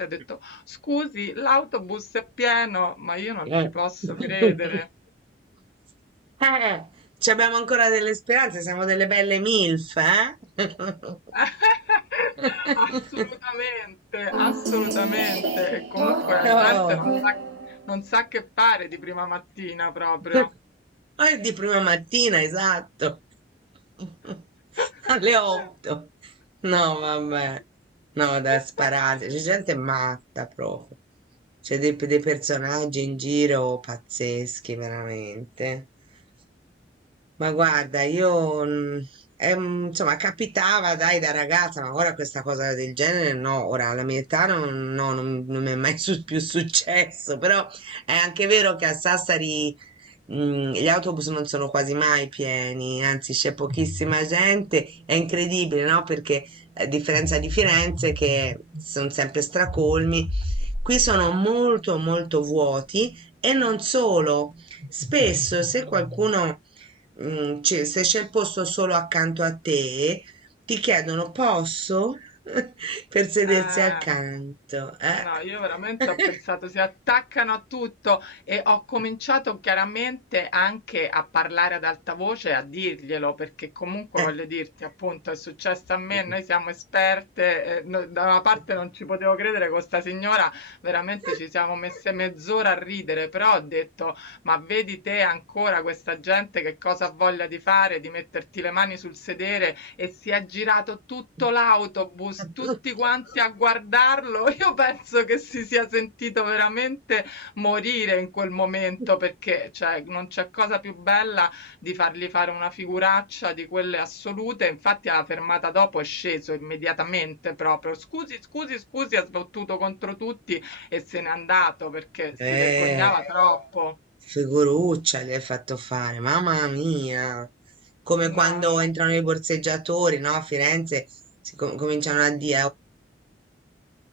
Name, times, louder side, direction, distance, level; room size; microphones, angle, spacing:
voice 1, 0.0-3.5 3.7-4.8 11.3-12.9 13.2-17.3 17.9-20.5 24.8-24.9 25.5-25.7 28.5-28.9 73.5-74.0 75.1-123.9 128.3-128.7, left 4 dB, 60° left, 0.6 m, -25 dB
voice 2, 4.0-4.8 6.4-6.9 7.2-11.2 12.4-12.8 13.2-13.3 15.7-15.8 16.4-17.1 20.3-20.5 21.2-23.2 24.0-24.4 24.8-26.1 26.6-27.6 28.2-30.9 31.6-35.8 37.4-39.1 39.4-49.7 50.3-58.6 58.9-60.5 60.9-66.9 67.2-70.2 70.7-75.3 76.0-76.4 84.2-84.3 91.2-91.4 101.4-101.5 102.4-102.8 109.0-109.1 122.4-123.1 124.3-127.5 128.1-131.0 131.6-132.7, right 4 dB, 30° right, 0.4 m, -23 dB
Vocal Chops Female with Harmony, 14.3-17.8, right 3 dB, 90° right, 0.6 m, -26 dB
sound 1, 53.5-66.3, equal, 45° right, 1.2 m, -34 dB
2.7 x 2.3 x 2.6 m
head